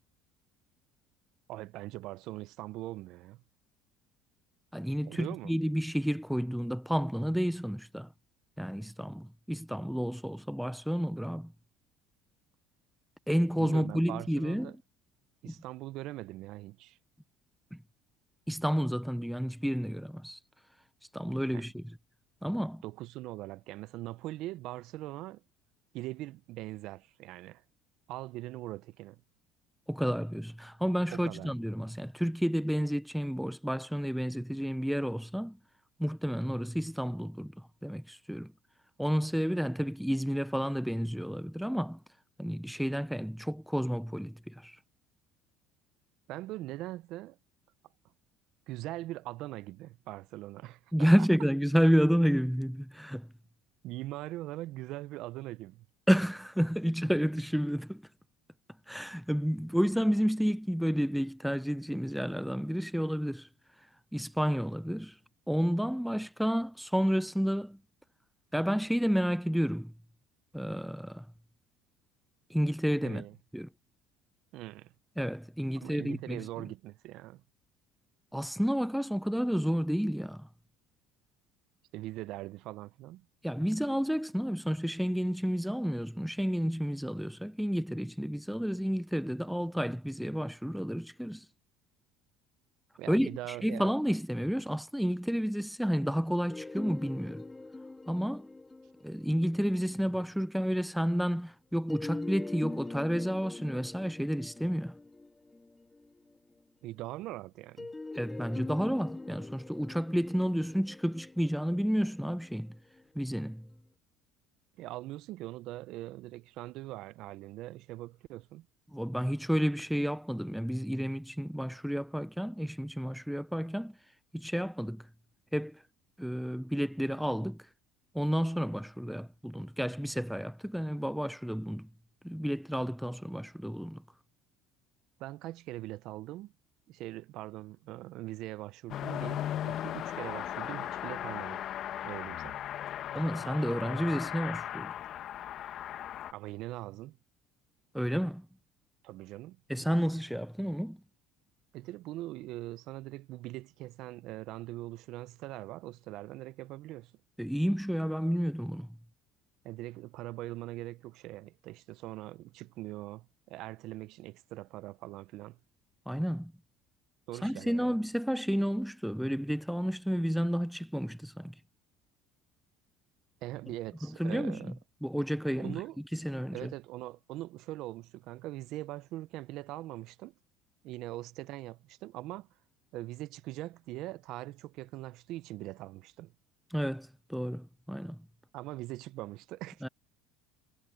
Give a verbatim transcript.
Ay bence Barcelona İstanbul olmuyor ya. Hani yine Oluyor mu? Türkiye'li bir şehir koyduğunda Pamplona değil sonuçta. Yani İstanbul. İstanbul olsa olsa Barcelona olur abi. En Bilmiyorum, ben kozmopolit yeri Barcelona'da İstanbul'u göremedim ya hiç. İstanbul, zaten dünyanın hiçbir yerinde göremezsin. İstanbul öyle bir Yani şehir. Ama dokusunu olarak yani mesela Napoli, Barcelona birebir benzer yani. Al birini vur ötekine. o kadar diyorsun. Ama ben O şu kadar. açıdan diyorum aslında. Yani Türkiye'de benzeteceğim, Bors- Barcelona'yı benzeteceğim bir yer olsa muhtemelen orası İstanbul olurdu demek istiyorum. Onun sebebi de hani tabii ki İzmir'e falan da benziyor olabilir ama hani şeyden kaynaklı çok kozmopolit bir yer. Ben böyle nedense güzel bir Adana gibi Barcelona. Gerçekten güzel bir Adana gibiydi. Mimari olarak güzel bir Adana gibi. Hiç öyle düşünmedim. O yüzden bizim işte ilk böyle belki tercih edeceğimiz yerlerden biri şey olabilir. İspanya olabilir. Ondan başka sonrasında ya ben şeyi de merak ediyorum. Ee, İngiltere'yi de merak Neyi? ediyorum. Hmm. Evet, Ama İngiltere'de gitmek İngiltere'ye zor istiyorum. gitmesi ya. Aslına bakarsan o kadar da zor değil ya. İşte vize derdi falan filan. Ya vize alacaksın abi. Sonuçta Schengen için vize almıyoruz mu? Schengen için vize alıyorsak İngiltere için de vize alırız. İngiltere'de de altı aylık vizeye başvurur alır çıkarız. Ya Öyle bir daha şey ya falan da istemiyor biliyor musun? Aslında İngiltere vizesi hani daha kolay çıkıyor mu bilmiyorum. Ama e, İngiltere vizesine başvururken öyle senden yok uçak bileti, yok otel rezervasyonu vesaire şeyler istemiyor. bir daha mı rahat yani? Evet bence daha rahat. Yani sonuçta uçak biletini alıyorsun, çıkıp çıkmayacağını bilmiyorsun abi şeyin, vizenin. E, almıyorsun ki onu da e, direkt randevu hal- halinde şey yapabiliyorsun. O- Ben hiç öyle bir şey yapmadım. Yani biz İrem için başvuru yaparken, eşim için başvuru yaparken hiç şey yapmadık. Hep e, biletleri aldık. Ondan sonra başvuruda yap, bulunduk. Gerçi bir sefer yaptık. Hani ba- başvuruda bulunduk. Biletleri aldıktan sonra başvuruda bulunduk. Ben kaç kere bilet aldım? Şey pardon e, vizeye başvurdum. Bir, iki, üç kere başvurdum. Hiç bilet almadım. Doğruysa. Ama sen de öğrenci vizesine başvuruyordun. Ama yine lazım. Öyle mi? Tabii canım. E sen nasıl şey yaptın onu? E direkt bunu e, sana direkt bu bileti kesen e, randevu oluşturan siteler var. O sitelerden direkt yapabiliyorsun. E, iyiymiş o ya, ben bilmiyordum bunu. Yani direkt para bayılmana gerek yok şey yani. Da işte sonra çıkmıyor. E, ertelemek için ekstra para falan filan. Aynen. Zor Sanki işler senin ama ya. bir sefer şeyin olmuştu. Böyle bileti almıştın ve vizen daha çıkmamıştı sanki. E, bir evet. Hatırlıyor E, musun? Bu Ocak ayında, onu iki sene evet önce. evet onu onu şöyle olmuştu kanka. Vizeye başvururken bilet almamıştım. Yine o siteden yapmıştım ama e, vize çıkacak diye tarih çok yakınlaştığı için bilet almıştım. Evet, doğru. Aynen. Ama vize çıkmamıştı.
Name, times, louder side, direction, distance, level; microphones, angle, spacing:
voice 1, 1.5-3.4 5.1-5.5 13.6-14.8 15.4-17.0 21.5-21.7 22.8-25.4 25.9-27.6 28.1-29.2 31.1-31.5 46.3-47.4 48.7-51.3 53.8-55.9 73.0-73.3 74.5-74.9 75.7-77.4 81.9-83.3 93.0-93.9 106.8-107.9 114.8-118.7 135.2-136.5 136.9-141.6 142.0-142.6 146.3-147.2 149.0-149.6 151.7-157.1 159.6-165.6 167.3-168.0 173.4-174.7 175.6-176.0 176.5-180.3 180.8-182.5 182.9-186.3 188.5-189.8, right 16 dB, 65° right, 0.8 m, -42 dB
voice 2, 4.7-8.1 8.6-11.5 13.3-14.7 15.4-15.5 17.7-17.8 18.5-20.4 21.1-21.9 22.4-22.8 29.9-35.6 36.0-38.5 39.0-42.0 42.4-44.8 50.9-53.3 56.1-58.0 58.9-63.5 63.8-63.9 64.1-65.2 65.5-67.8 68.5-69.9 70.5-71.3 72.5-73.2 73.5-73.7 75.2-76.5 78.3-80.5 83.4-91.5 93.1-97.4 98.1-98.5 99.0-105.0 108.1-112.8 113.2-113.7 118.9-124.0 124.3-125.1 125.5-125.8 126.2-127.7 128.1-131.9 132.2-134.0 143.1-144.9 147.9-148.5 149.7-151.0 157.4-158.9 166.1-166.5 167.4-171.5 174.2-174.7 175.0-175.7 176.1-176.7 186.7-188.2 189.8-189.9, equal, ahead, 0.6 m, -31 dB
sound 1, 96.5-100.3 101.9-106.4 107.8-113.0, left 2 dB, 15° left, 3.0 m, -43 dB
Car passing by / Accelerating revving vroom, 138.9-146.3, left 11 dB, 55° left, 1.3 m, -37 dB
supercardioid pair, 90°, 0 cm